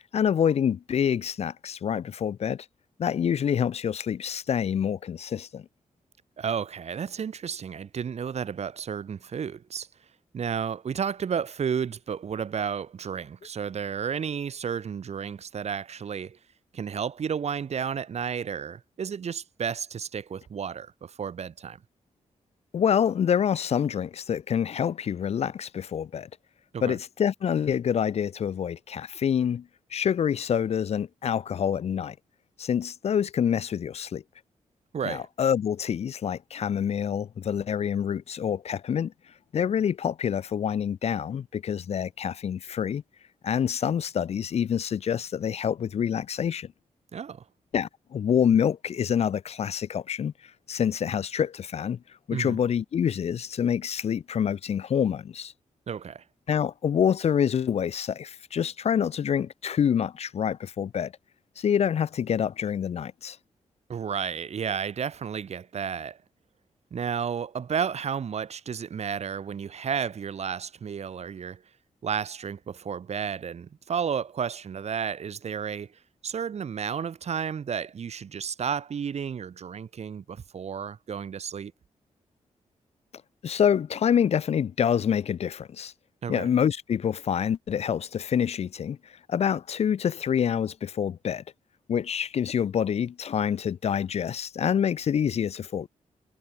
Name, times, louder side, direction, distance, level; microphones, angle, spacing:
voice 1, 0.1-2.7 3.0-5.7 22.7-26.3 26.8-32.2 32.6-34.2 35.0-39.1 39.5-43.0 43.4-46.7 47.7-52.0 52.3-55.5 56.5-61.1 61.6-63.4 83.4-85.9 86.3-89.0 89.3-91.4 91.9-95.9, left 8 dB, 55° left, 0.6 m, -26 dB
voice 2, 6.4-9.9 10.3-16.4 16.7-21.8 26.7-27.0 34.9-35.3 47.1-47.4 52.3-52.6 55.9-56.2 63.9-66.2 66.9-71.6 72.0-75.9 76.2-81.7 86.2-86.5, right 7 dB, 60° right, 2.7 m, -32 dB
wide cardioid pair, 130°, 13 cm